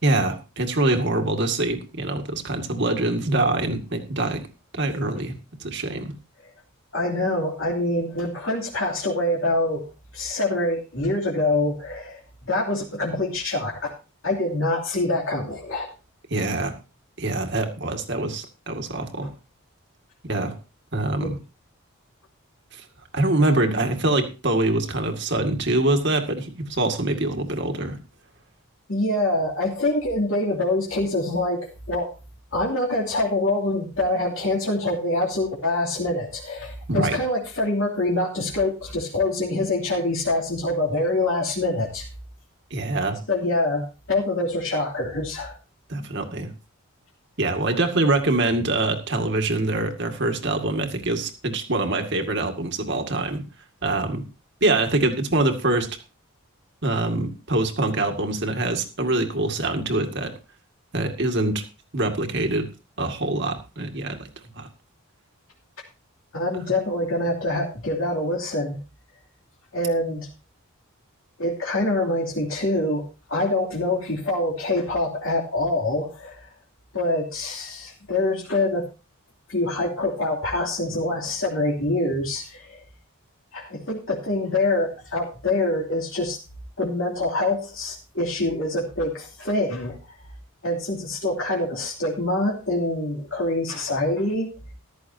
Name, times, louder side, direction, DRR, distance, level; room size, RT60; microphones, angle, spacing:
voice 1, 0.0-4.5 4.7-5.3 5.6-6.1 16.3-16.7 17.2-19.3 20.3-20.6 20.9-21.4 22.7-22.8 23.1-28.0 36.9-37.2 42.7-43.2 45.9-46.5 47.4-53.5 53.8-54.2 54.6-55.9 56.8-60.3 60.9-61.6 61.9-62.7 63.0-64.3 64.6-64.7, right 2 dB, 50° right, 5 dB, 2.1 m, -24 dB
voice 2, 6.9-9.8 10.1-12.2 12.5-13.9 14.2-15.9 21.2-21.3 28.9-32.1 32.5-42.1 43.3-45.6 66.3-68.8 69.7-70.3 71.4-76.3 76.9-78.9 79.5-82.8 83.5-86.4 86.8-90.0 90.6-94.5, left 2 dB, 65° left, -2 dB, 2.9 m, -25 dB
14.5 x 13.0 x 2.8 m, 0.31 s
head